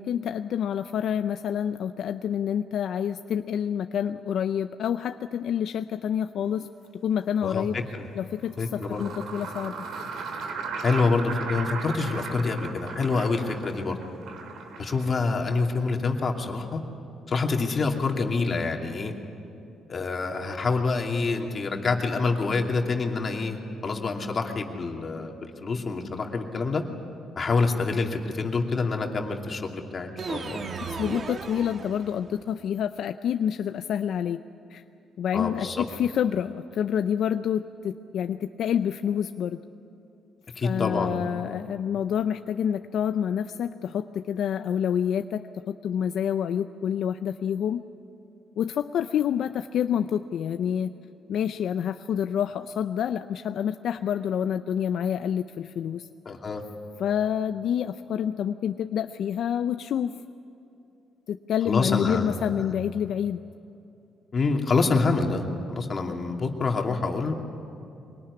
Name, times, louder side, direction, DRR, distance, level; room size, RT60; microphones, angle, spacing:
voice 1, 0.0-6.7 7.0-7.8 8.2-9.7 30.8-34.4 34.7-34.8 35.2-39.6 40.6-47.8 48.6-50.9 51.3-56.1 57.0-60.2 61.3-63.4, left 9 dB, 70° left, 9 dB, 0.5 m, -28 dB
sound 1, 6.8-6.9 8.5-15.2, right 4 dB, 75° right, 2.6 m, -36 dB
voice 2, 8.6-9.0 10.8-14.0 14.8-16.8 17.3-19.1 19.9-26.8 27.4-30.6 35.3-35.8 40.6-41.3 56.3-56.6 61.7-62.7 64.3-67.3, left 4 dB, 40° left, 2 dB, 2.7 m, -26 dB
sound 2, 30.2-32.5, right 4 dB, 50° right, 1.6 m, -35 dB
24.0 x 19.0 x 9.8 m, 2.7 s
cardioid pair, 90°, 0 cm